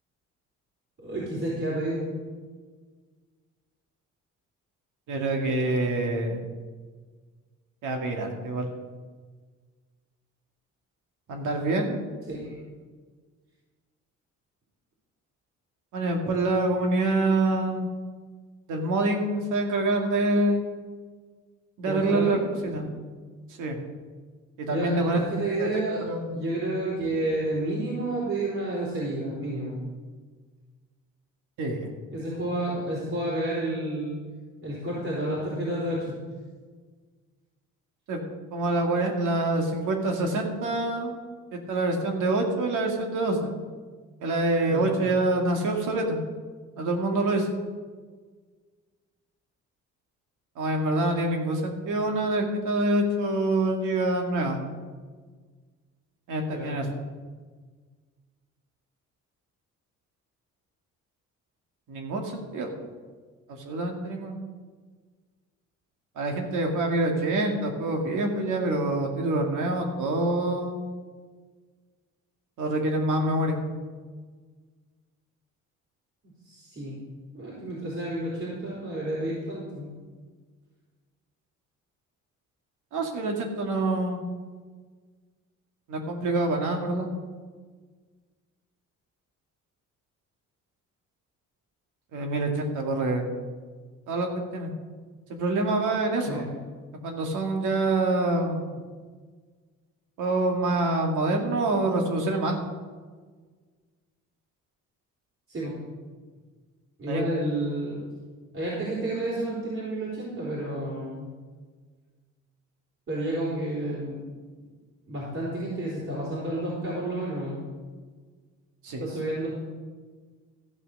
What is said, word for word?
Uy, quizás queda pedido. Yo creo que te va a pedir harto igual. Andar bien. Sí. Bueno, después la comunidad del modding se va a encargar de, de De arreglar la mejorarlo. cosita. Sí. Y también de Mira, poner tarjeta de video, textura. yo creo que mínimo pedir una de doce gigas, mínimo. Sí. Ese juego, va- ese juego va a pegar el, el corte de todas las tarjetas de ocho. Sí, como la, cuarenta la cincuenta sesenta, esta es la versión de ocho y la versión de doce. Que la de ocho Claro. ya nació obsoleta. A todo el mundo lo dice. No, en verdad no tiene ningún sentido una tarjeta de ocho gigas nueva en esta Claro. generación. Ningún sentido. Absolutamente ninguno. Para la gente que juega mil ochenta, juegos viejos ya, pero títulos nuevos, todos, todos requieren más memoria. Sí. Bueno, es que mientras sea mil ochenta no debería pedir tanto. No, si mil ochenta no, no es complicado para nada, ¿verdad? Eh, mil ochenta corre todo lo que tiene. Si el problema va en eso, Sí. cuando son ya juegos más modernos o resoluciones más altas. Sí, po. Igual Ahí, el... Hay harta gente que todavía se mantiene en mil ochenta, pero... Pero ya como que... Bastante gente ya se está pasando al dos K por lo menos. Está sí. subiendo.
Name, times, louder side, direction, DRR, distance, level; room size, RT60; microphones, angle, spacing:
voice 1, 1.0-2.0 12.3-12.6 21.8-22.4 24.7-26.0 26.3-29.8 32.1-34.2 34.6-36.1 44.7-45.0 56.5-56.8 76.4-77.0 77.3-79.9 96.3-96.5 105.5-105.7 107.0-108.0 108.5-111.3 113.1-114.2 115.1-117.6 119.0-119.5, right 1 dB, 45° right, -6 dB, 4.0 m, -30 dB
voice 2, 5.1-6.4 7.8-8.7 11.3-12.0 15.9-17.9 18.7-20.6 21.8-22.9 23.6-23.8 24.6-25.2 25.6-25.7 26.1-26.5 31.6-31.9 38.1-38.2 38.5-41.2 41.5-43.5 44.2-46.2 46.8-47.5 50.6-54.6 56.3-56.9 61.9-62.7 63.6-64.4 66.2-70.8 72.6-73.6 82.9-84.2 85.9-87.1 92.1-93.3 94.1-94.7 95.3-96.5 97.0-98.8 100.2-102.6 107.1-107.2 118.8-119.0, right 2 dB, 80° right, 2 dB, 2.0 m, -26 dB
14.0 x 6.1 x 6.5 m, 1.5 s
cardioid pair, 90°, 30 cm